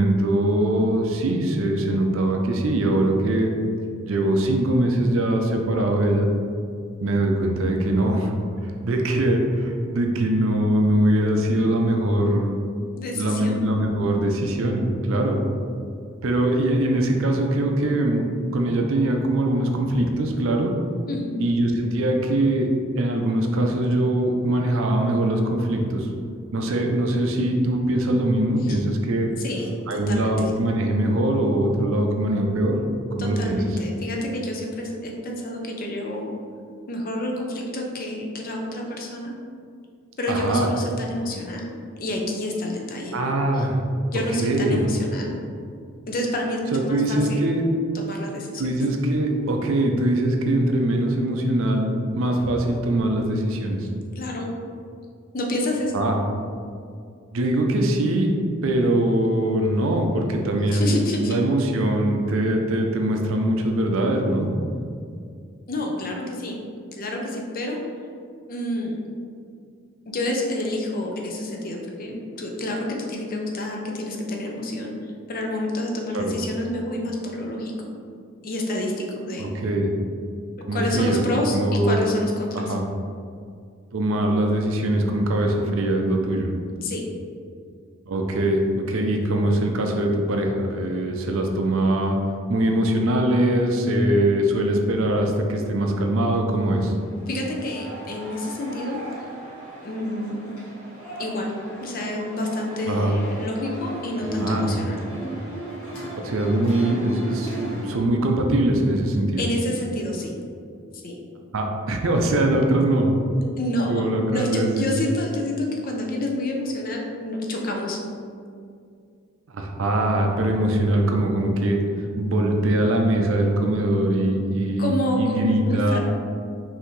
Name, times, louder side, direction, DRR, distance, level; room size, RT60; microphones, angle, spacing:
voice 1, 0.0-3.5 4.0-6.3 7.0-8.3 8.6-12.5 13.2-15.4 16.2-18.3 18.5-20.7 21.4-22.7 23.0-26.1 26.5-29.3 29.9-32.8 33.2-33.6 40.3-40.7 43.1-43.8 44.1-44.8 46.7-47.6 48.6-53.9 55.9-56.2 57.3-58.3 58.6-64.5 76.1-76.3 79.4-79.9 80.7-81.2 81.5-82.0 82.5-82.8 83.9-86.5 88.1-92.2 92.5-96.9 102.8-103.1 104.4-104.7 106.2-109.4 111.5-113.1 113.9-114.9 119.5-121.8 122.2-126.0, right 1 dB, 65° right, 3 dB, 0.5 m, -22 dB
voice 2, 13.0-13.6 21.1-21.4 28.7-28.8 29.4-29.7 30.1-30.5 33.2-36.3 36.9-39.3 40.2-41.7 42.0-43.2 43.5-43.7 44.1-45.4 46.1-47.4 47.9-48.8 54.2-54.5 55.3-56.0 60.7-61.4 65.7-66.6 66.9-67.8 68.5-69.0 70.1-74.9 75.3-77.7 78.4-79.5 80.6-82.7 86.8-87.1 97.3-99.3 99.8-100.4 101.2-101.5 101.8-105.0 109.4-110.4 111.0-111.2 113.6-118.0 124.8-126.0, left 1 dB, 40° left, 0 dB, 0.5 m, -28 dB
sound 1, 97.0-107.9, right 1 dB, 80° left, 1.4 m, -37 dB
5.4 x 2.7 x 3.1 m, 2.3 s
head